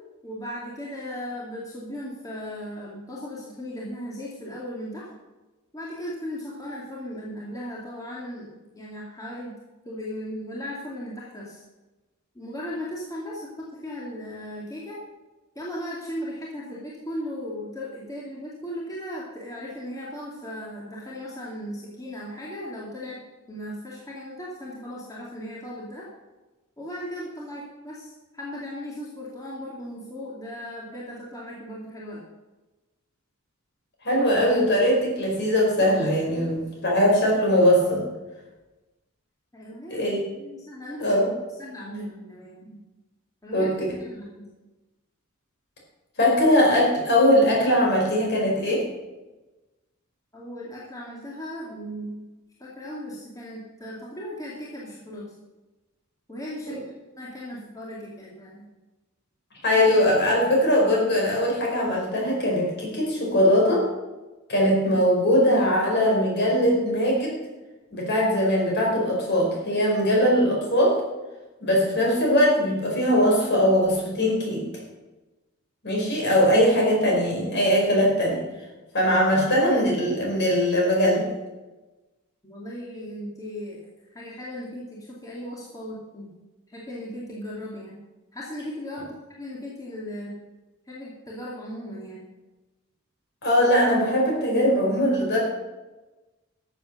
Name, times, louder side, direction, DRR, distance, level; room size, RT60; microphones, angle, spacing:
voice 1, 0.2-5.1 5.7-9.5 9.8-11.6 12.3-15.0 15.6-23.2 23.5-26.1 26.8-32.2 39.5-40.1 40.3-41.2 41.6-42.8 43.4-43.7 44.1-44.5 50.3-52.1 52.6-55.3 56.3-56.8 57.2-58.6 82.4-83.8 84.1-86.3 86.7-88.0 88.3-90.3 90.9-92.2, equal, 15° left, -5 dB, 2.3 m, -37 dB
voice 2, 34.0-38.0 39.9-40.2 41.0-41.3 43.5-43.9 46.2-48.9 56.7-56.8 59.6-63.8 64.5-67.4 67.9-70.9 71.6-74.6 75.8-78.4 78.9-81.3 93.4-95.4, equal, 50° left, -1 dB, 4.9 m, -21 dB
13.0 x 8.0 x 6.5 m, 1.1 s
head